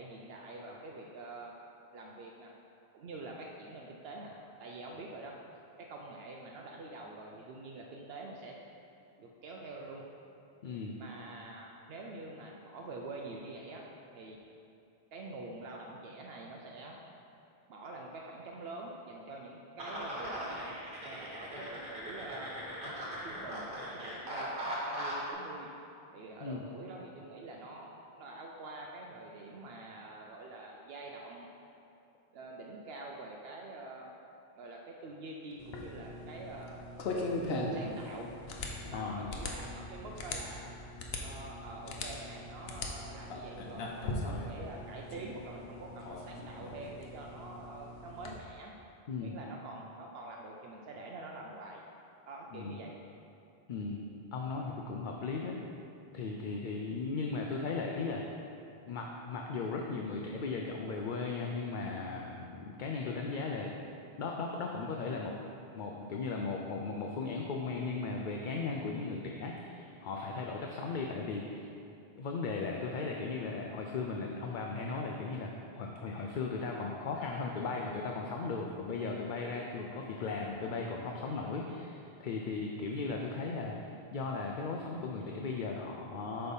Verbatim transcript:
hiện đại vào cái việc ờ, làm việc nè, cũng như là phát triển nền kinh tế nè. Tại vì ông biết rồi đó, cái công nghệ mà nó đã đi đầu rồi thì đương nhiên là kinh tế nó sẽ được kéo theo luôn. Ừ. Mà nếu như mà bỏ về quê nhiều như vậy á thì cái nguồn lao động trẻ này nó sẽ bỏ lại một cái khoảng trống lớn dành cho những cái người ở cái độ tuổi ờ, trung bình ba mươi bốn mươi. Thì ở độ Ừ. tuổi đó thì tôi nghĩ là nó nó đã qua cái thời điểm mà gọi là giai đoạn ờ, đỉnh cao về cái ờ, gọi là cái tư duy cũng như là cái ờ, Clicking pen. sáng tạo. Ờ. Ở cái mức đó là ờ, ờ, ok này nó làm như vậy rồi À, I'm sorry. cái là cải tiến rồi mình không có cỏ sáng tạo thêm để cho nó ờ, nó mới mẻ, Ừ. miễn là nó còn nó còn làm được thì mình sẽ để nó nó làm hoài đó, kiểu như Ừ. vậy. Ừ. Ông nói thì cũng hợp lý á. Thì thì thì nhưng mà tôi thấy là ý là mặc mặc dù rất nhiều người trẻ bây giờ chọn về quê nha, nhưng mà cá nhân tôi đánh giá là đó đó đó cũng có thể là một một kiểu như là một một một, một phương án khôn ngoan, nhưng mà về cá nhân của những người trẻ, họ phải thay đổi cách sống đi. Tại vì vấn đề là tôi thấy là kiểu như là hồi xưa mình ông bà mình hay nói là kiểu như là hồi, hồi, hồi xưa tụi ta còn khó khăn hơn tụi bay mà tụi ta còn sống được, còn bây giờ tụi bay ra trường có việc làm tụi bay còn không sống nổi. Thì thì kiểu như là tôi thấy là do là cái lối sống của người trẻ bây giờ họ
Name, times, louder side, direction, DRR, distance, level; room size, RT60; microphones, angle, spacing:
voice 1, 0.0-1.6 1.9-2.5 2.9-5.4 5.8-8.6 9.2-10.0 11.0-13.8 14.1-14.4 15.1-17.0 17.7-22.6 23.2-25.7 26.1-31.5 32.3-34.1 34.6-36.8 37.5-38.3 38.9-40.7 41.2-48.7 49.2-51.8 52.3-52.9, right 2 dB, 75° right, 0 dB, 0.8 m, -46 dB
voice 2, 10.6-11.0 26.4-26.6 38.8-39.3 49.1-49.4 52.5-52.7 53.7-55.6 56.1-58.2 58.9-63.7 64.2-65.4 65.7-71.7 72.2-86.5, left 4 dB, 60° left, 0 dB, 0.6 m, -37 dB
sound 1, 19.8-25.3, equal, 55° right, 1.4 m, -39 dB
sound 2, 35.6-48.4, left 2 dB, 80° left, 1.0 m, -40 dB
8.1 x 3.4 x 5.4 m, 2.7 s
omnidirectional pair, 1.0 m